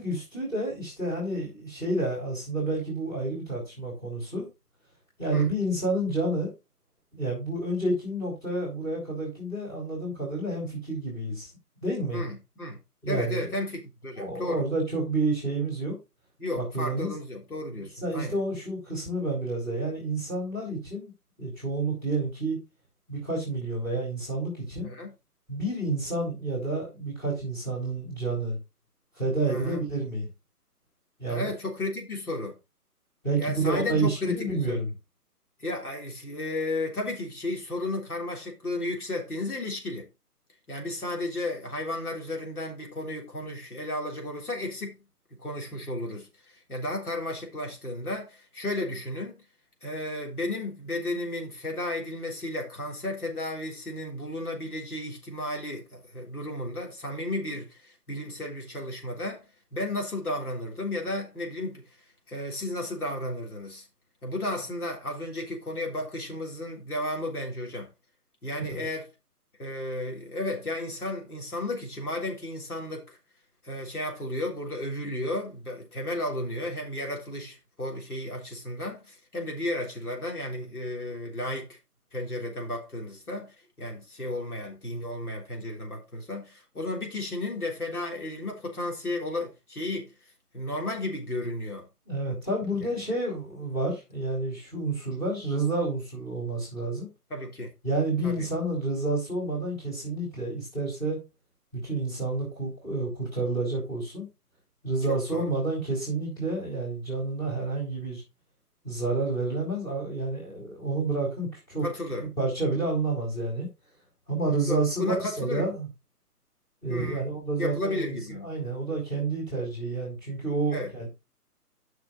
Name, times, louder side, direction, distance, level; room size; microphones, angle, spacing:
voice 1, 0.0-4.5 5.2-6.5 7.1-11.5 11.8-12.2 13.0-13.4 14.2-15.9 16.6-17.1 18.0-21.1 21.4-22.6 23.1-24.9 25.5-28.6 29.2-30.3 31.2-31.5 33.2-34.9 68.7-68.8 92.1-97.1 97.8-101.2 101.7-104.3 104.8-108.2 108.8-111.8 112.2-113.7 114.3-115.9 116.8-121.1, right 2 dB, 5° left, 2.9 m, -29 dB
voice 2, 12.1-12.8 13.1-14.6 16.4-18.4 24.8-25.1 29.4-29.8 31.3-32.6 33.4-34.8 35.6-40.1 40.7-45.0 45.4-49.4 49.8-59.5 59.7-63.9 64.2-67.9 68.4-69.1 69.6-73.2 73.6-81.8 82.1-90.1 90.5-91.9 92.3-92.4 92.8-92.9 97.3-97.7 98.2-98.5 105.1-105.5 111.8-112.3 114.7-115.7 116.9-117.3 117.6-118.5 120.7-120.9, left 1 dB, 70° left, 3.6 m, -33 dB
8.6 x 6.0 x 3.8 m
figure-of-eight pair, 150°, 47 cm